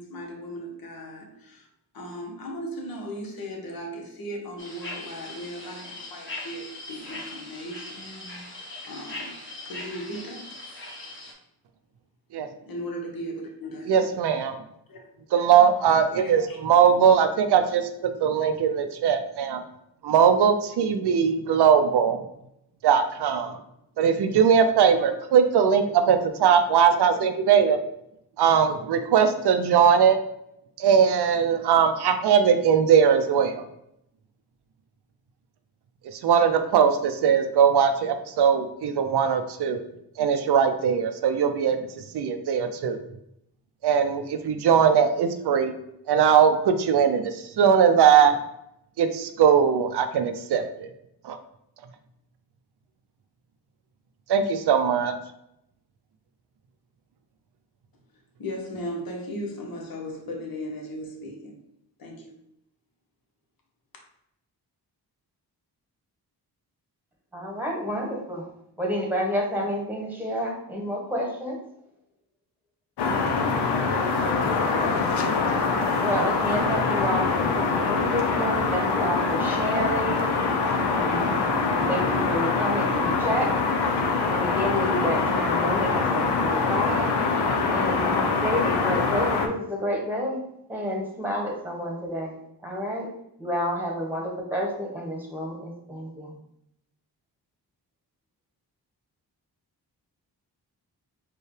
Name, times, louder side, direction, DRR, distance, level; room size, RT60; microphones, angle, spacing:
voice 1, 0.0-1.7 1.9-8.5 8.8-9.4 9.6-10.5 12.6-13.9 14.9-15.1 15.4-15.5 16.2-16.6 58.4-61.6 62.0-62.3, equal, 60° left, 0 dB, 1.1 m, -37 dB
sound 1, 4.6-11.3, left 2 dB, 30° left, 1.3 m, -40 dB
voice 2, 13.9-14.5 15.3-19.6 20.0-22.2 22.8-23.6 24.0-27.8 28.4-30.2 30.8-33.7 36.0-39.8 40.2-43.0 43.8-45.7 46.1-48.4 49.0-50.9 51.2-51.4 54.3-55.2, right 7 dB, 70° right, 8 dB, 0.6 m, -20 dB
voice 3, 67.3-68.4 68.8-71.6 74.4-75.0 76.0-80.3 80.6-81.4 81.8-83.6 84.3-87.2 87.4-90.4 90.7-92.3 92.6-93.1 93.4-96.4, equal, 5° right, -1 dB, 1.3 m, -30 dB
sound 2, 73.0-89.5, left 4 dB, 75° left, 0.6 m, -24 dB
4.5 x 2.3 x 3.2 m, 0.78 s
cardioid pair, 55°, 41 cm